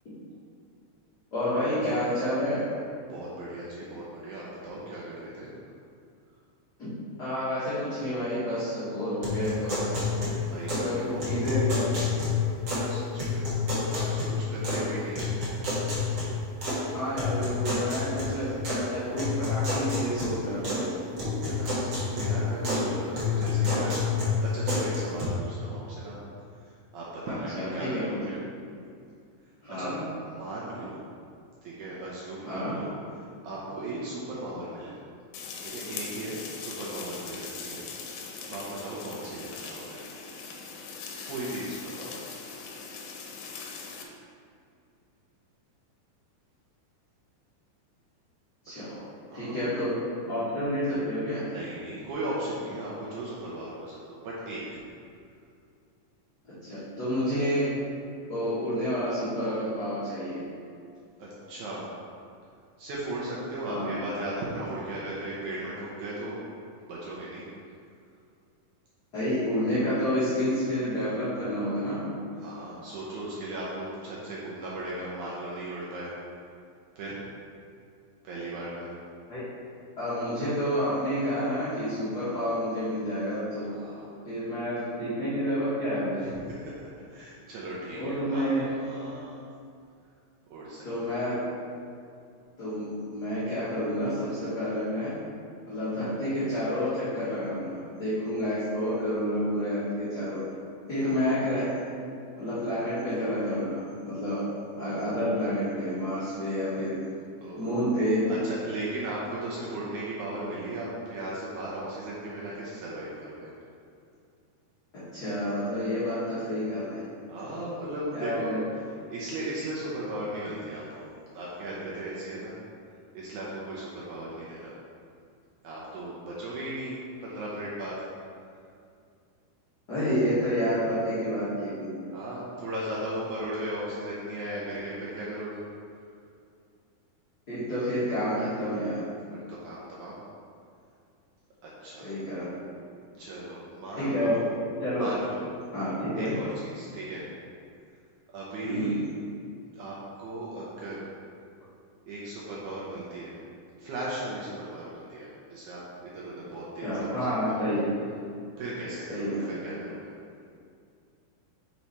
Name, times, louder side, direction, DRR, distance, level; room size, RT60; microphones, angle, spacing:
voice 1, 1.3-2.7 6.8-6.9 7.2-10.1 10.7-11.8 16.9-18.6 18.9-21.0 27.3-28.0 29.6-30.0 32.4-32.7 48.6-48.9 49.3-49.9 50.2-51.5 56.5-57.8 58.3-60.4 63.6-64.0 69.1-72.1 79.3-79.5 80.0-83.8 84.2-86.5 87.9-88.7 90.8-91.4 92.6-95.1 95.7-100.5 100.9-101.8 102.4-104.4 104.8-107.0 107.6-108.3 114.9-117.1 118.1-118.6 129.9-132.1 137.5-139.1 142.0-142.6 144.0-144.4 144.8-145.1 145.7-146.4 148.6-148.9 156.8-157.9 159.1-159.5, equal, 40° left, -13 dB, 1.5 m, -29 dB
voice 2, 3.1-5.5 10.5-12.1 12.4-13.4 13.9-15.3 18.4-18.5 21.1-23.9 24.4-26.2 26.6-28.4 29.7-29.9 30.2-31.0 31.6-34.9 35.6-40.0 41.3-42.2 48.8-49.1 49.3-49.8 51.4-54.8 61.2-61.9 62.8-66.4 66.8-67.5 72.4-76.1 77.0-77.2 78.2-78.9 83.6-84.0 86.2-89.4 90.5-91.3 101.0-101.3 107.4-107.8 108.3-113.5 117.3-118.6 119.1-122.5 123.1-124.7 125.6-128.0 132.1-135.6 139.5-140.2 141.6-142.1 143.2-144.4 145.0-145.4 146.2-147.2 148.3-149.0 149.7-151.1 152.1-153.3 153.8-157.6 158.6-160.1, right 1 dB, 70° right, -6 dB, 2.0 m, -37 dB
sound 1, 9.2-10.9 11.2-12.9 13.2-14.9 15.2-16.8 17.2-18.8 19.2-20.9 21.2-22.9 23.2-25.2, left 4 dB, 45° right, 1.6 m, -29 dB
sound 2, 35.3-44.0, left 5 dB, 85° left, 2.3 m, -41 dB
5.9 x 4.8 x 4.2 m, 2.4 s
omnidirectional pair, 4.1 m